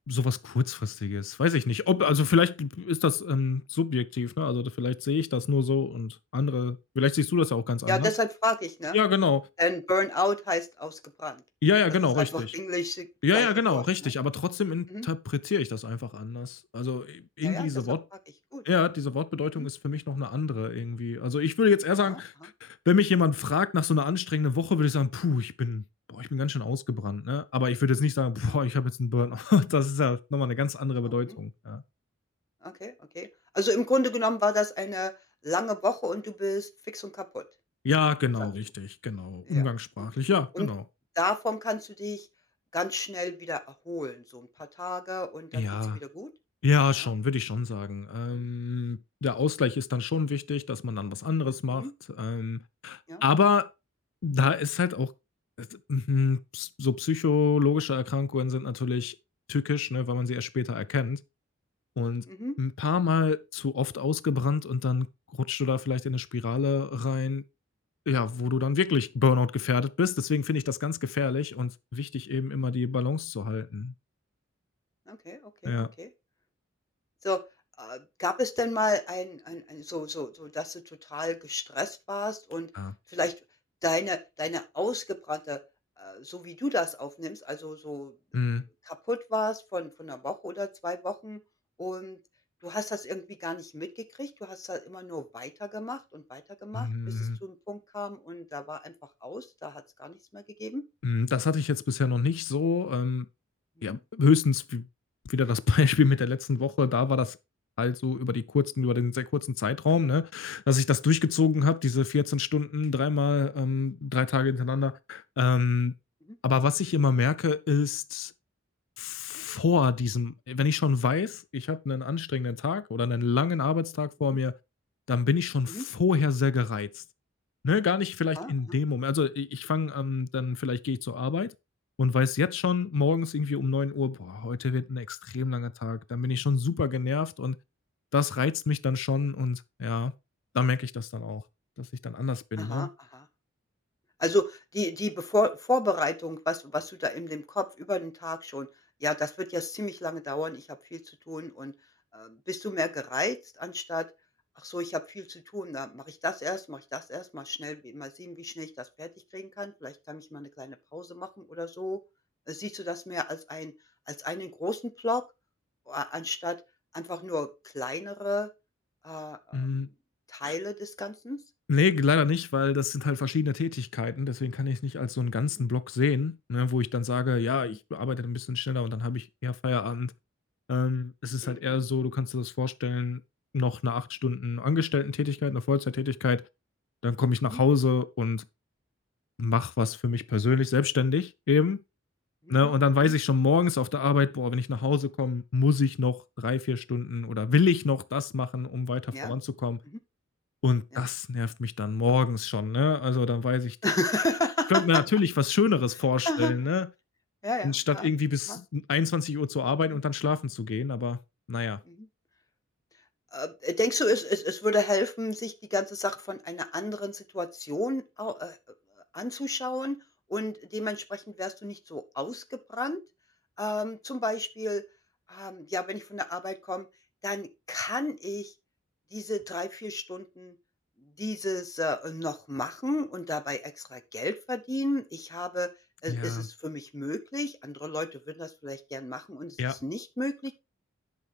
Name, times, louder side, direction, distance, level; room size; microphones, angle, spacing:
voice 1, 0.1-8.1 8.9-9.5 11.6-12.5 13.2-18.0 18.6-22.3 22.6-25.8 26.1-31.8 37.8-40.8 45.5-46.0 46.6-53.7 54.2-55.1 55.6-59.1 59.5-61.2 62.0-62.2 62.6-65.1 65.4-67.4 68.1-73.9 75.6-75.9 82.7-82.9 88.3-88.6 96.7-97.4 101.0-103.3 103.8-104.9 105.3-107.4 107.8-115.9 116.4-118.3 119.0-124.5 125.1-127.0 127.6-131.5 132.0-137.6 138.1-140.1 140.5-141.4 141.8-142.9 169.5-169.9 170.4-170.5 171.7-180.1 180.7-183.2 183.5-186.4 187.0-188.4 189.4-191.8 192.5-199.8 200.6-203.8 204.7-206.9 207.6-211.2 211.5-211.8 236.1-236.5 239.6-239.8, left 5 dB, 75° left, 0.4 m, -26 dB
voice 2, 7.9-9.0 9.6-11.4 12.2-13.1 13.3-13.8 14.9-15.1 17.4-17.7 18.5-18.6 19.5-19.7 28.4-28.6 31.0-31.4 32.6-33.3 33.5-35.1 35.4-37.4 39.5-39.6 40.5-40.7 41.2-42.3 42.7-46.3 48.3-48.5 51.7-51.9 53.1-53.2 62.3-62.6 75.1-76.1 77.2-77.4 77.8-80.8 81.1-82.7 83.1-83.3 83.8-85.6 86.0-88.1 88.9-91.4 91.8-92.2 92.6-98.9 99.2-100.8 103.9-104.0 116.3-116.4 125.7-125.8 128.3-128.8 142.6-143.3 144.2-148.7 149.0-151.7 152.1-154.1 154.6-162.0 162.5-163.7 164.1-165.2 165.9-166.6 166.9-167.5 167.7-168.5 169.0-169.8 170.3-171.4 181.4-181.8 187.5-187.6 192.4-192.7 193.0-193.1 199.1-199.3 200.9-201.0 203.8-204.8 206.2-206.5 207.4-208.1 208.5-208.6 211.9-212.1 213.3-218.6 219.1-220.0 220.3-223.0 223.6-224.8 225.3-226.9 227.2-228.5 229.1-230.5 231.2-235.7 236.0-240.5, left 2 dB, 20° left, 0.8 m, -32 dB
10.5 x 6.3 x 3.5 m
head